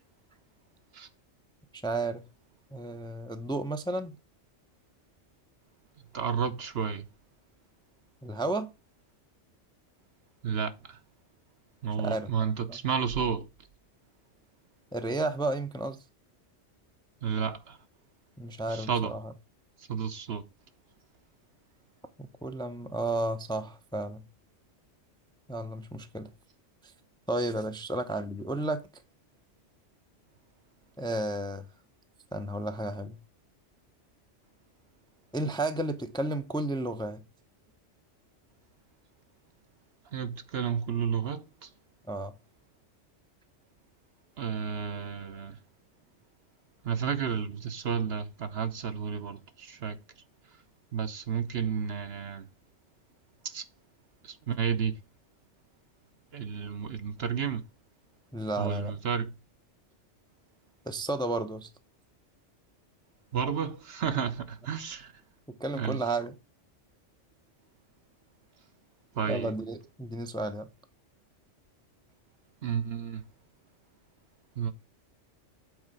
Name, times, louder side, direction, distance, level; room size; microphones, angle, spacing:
voice 1, 1.7-2.3 2.7-4.2 8.2-8.7 12.0-12.3 12.7-12.8 14.9-16.0 18.4-19.3 22.2-24.2 25.5-26.3 27.3-28.8 31.0-31.6 32.3-33.2 35.3-37.2 42.1-42.3 58.3-59.0 60.9-61.7 65.5-66.4 69.3-70.7, right 2 dB, 5° left, 0.6 m, -32 dB
voice 2, 6.1-7.0 10.4-11.0 11.8-13.5 17.2-17.8 18.7-19.1 19.9-20.4 40.1-41.7 44.4-45.6 46.8-50.0 50.9-52.5 53.4-53.6 54.2-54.9 56.3-57.6 58.6-59.3 63.3-65.1 65.7-66.0 69.1-69.5 72.6-73.2 74.6-74.7, right 7 dB, 60° right, 1.0 m, -31 dB
8.0 x 4.2 x 5.4 m
omnidirectional pair, 1.2 m